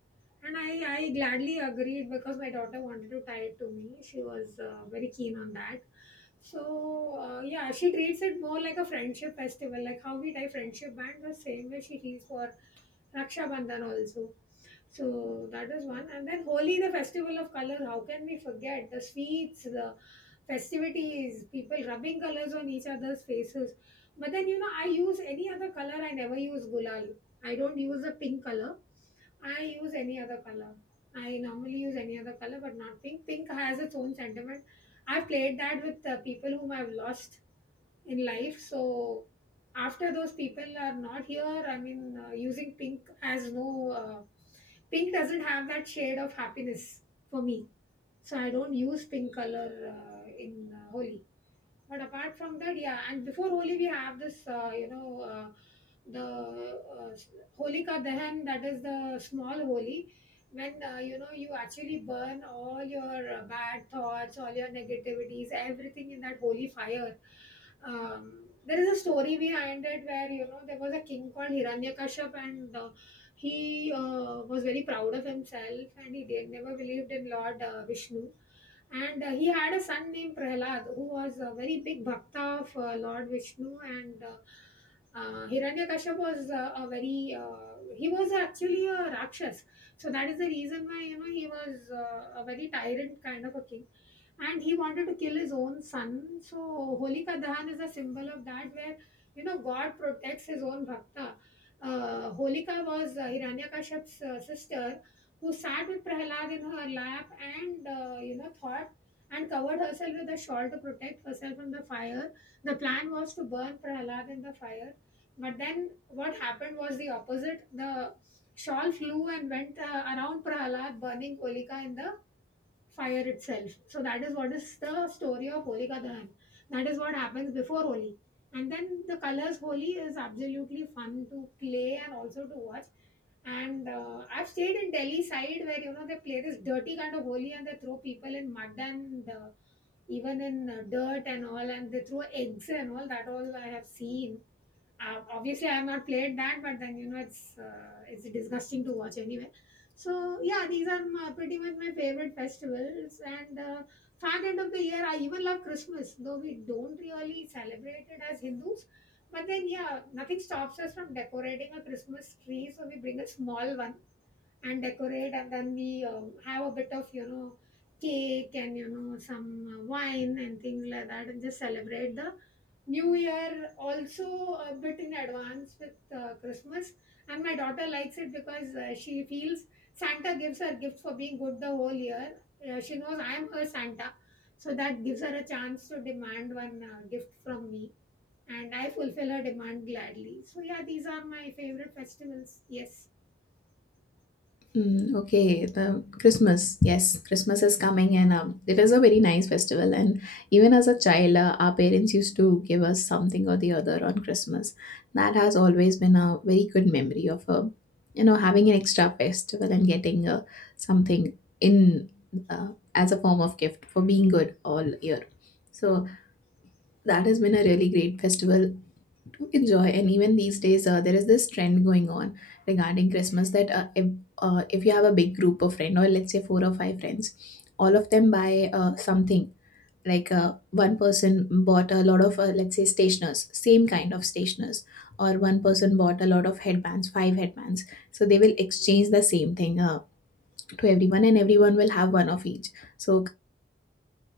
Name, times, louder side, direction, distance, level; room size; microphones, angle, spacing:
voice 1, 0.4-12.5 13.1-14.3 14.6-27.1 27.4-28.8 29.4-30.8 31.1-34.8 35.1-37.3 38.0-39.2 39.7-44.2 44.5-46.9 47.3-47.7 48.2-51.2 51.9-55.8 56.0-84.9 85.1-99.0 99.3-105.0 105.4-108.9 109.3-114.9 115.4-118.1 118.6-122.2 123.0-128.1 128.5-132.8 133.4-139.5 140.1-144.4 145.0-158.8 159.3-164.0 164.6-167.5 168.0-172.3 172.9-176.9 177.3-179.6 180.0-184.2 184.6-187.9 188.5-192.9, left 2 dB, 10° left, 1.8 m, -35 dB
voice 2, 194.7-207.7 208.2-211.3 211.6-212.1 212.3-215.2 215.8-216.2 217.1-218.8 219.4-229.5 230.0-240.0 240.8-243.3, left 3 dB, 45° left, 0.4 m, -23 dB
4.7 x 2.7 x 2.3 m
head